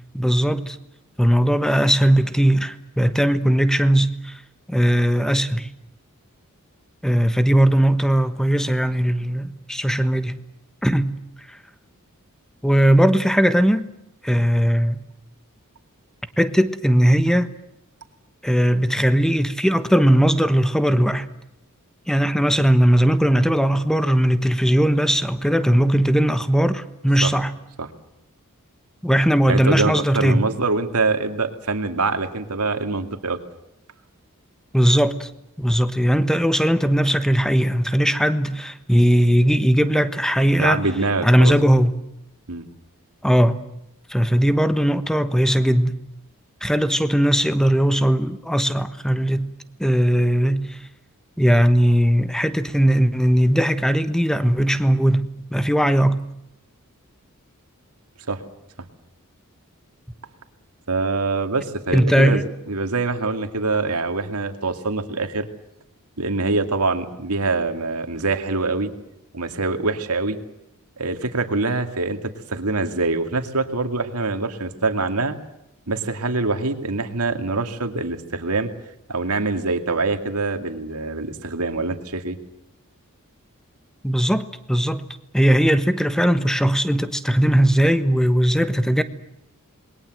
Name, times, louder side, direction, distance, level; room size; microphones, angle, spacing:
voice 1, 0.1-0.8 1.2-4.4 4.7-5.7 7.0-10.4 10.8-11.1 12.6-13.9 14.2-15.0 16.4-17.5 18.4-21.3 22.1-27.5 29.0-30.4 34.7-35.3 35.6-40.8 41.2-42.0 43.2-43.6 44.1-46.0 46.6-49.5 49.8-50.8 51.4-56.2 61.9-62.4 84.0-85.1 85.3-89.0, equal, ahead, 1.2 m, -18 dB
voice 2, 29.5-33.4 40.6-41.6 42.5-42.6 58.3-58.4 60.9-65.5 66.2-68.9 69.3-70.4 71.0-75.4 75.9-78.7 79.1-82.4, right 3 dB, 85° right, 2.4 m, -24 dB
27.5 x 21.5 x 7.8 m
head